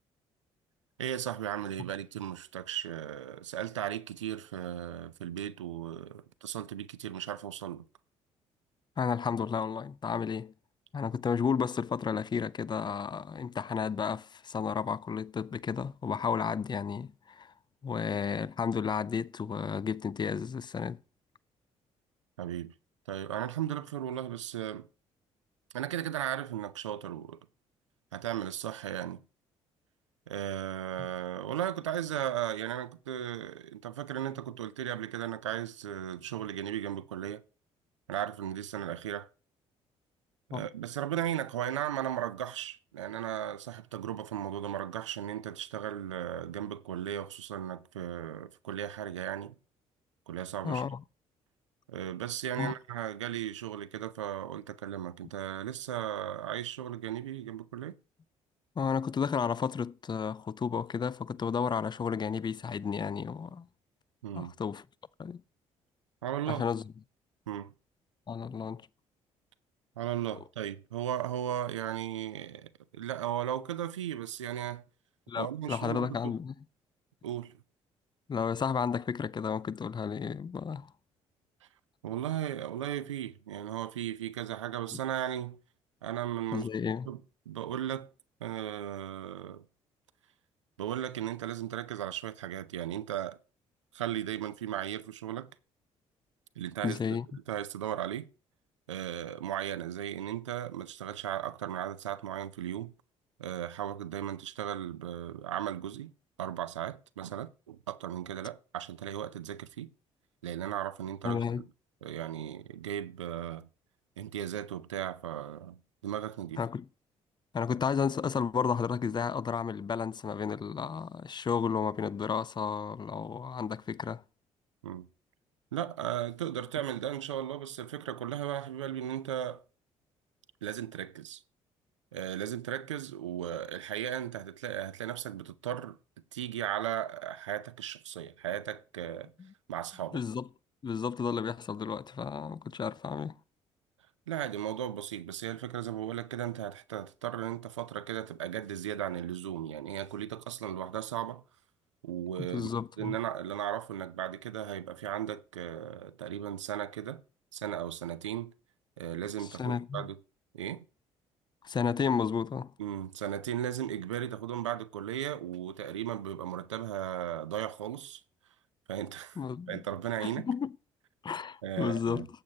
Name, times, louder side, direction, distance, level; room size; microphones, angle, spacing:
voice 1, 1.0-7.8 22.4-22.7 23.1-24.9 25.7-27.4 28.1-29.2 30.3-37.4 38.1-39.3 40.5-49.6 50.3-50.8 51.9-58.0 64.2-64.5 66.2-66.6 67.5-67.7 70.0-74.8 75.4-76.3 77.2-77.6 82.0-85.6 86.0-86.7 87.1-87.2 87.5-88.1 88.4-89.6 90.8-93.4 93.9-95.5 96.6-97.0 97.5-98.3 98.9-102.9 103.4-106.1 106.4-109.9 110.4-111.6 112.0-113.7 114.2-116.6 124.8-125.1 125.7-129.6 130.6-131.4 132.1-136.0 136.3-139.3 139.7-140.2 144.3-151.4 152.0-152.7 153.0-157.2 157.5-158.5 159.0-160.2 160.5-160.8 162.8-168.2 168.9-169.4 169.7-170.5 171.6-172.3, right 11 dB, 85° right, 0.5 m, -36 dB
voice 2, 9.0-10.5 10.9-17.5 17.8-21.0 40.5-40.6 50.6-51.0 52.6-52.7 58.8-63.7 64.3-64.8 65.2-65.4 66.5-66.9 68.3-68.9 75.3-76.5 78.3-80.9 86.5-87.1 96.8-97.3 111.2-111.6 116.6-116.9 117.5-124.2 139.4-139.5 140.1-140.5 140.8-143.4 152.4-153.2 159.6-160.1 161.6-162.7 169.4-169.8 170.2-170.7 171.2-172.3, left 6 dB, 30° left, 0.5 m, -32 dB
18.5 x 8.3 x 2.8 m
hypercardioid pair, 50°, 15 cm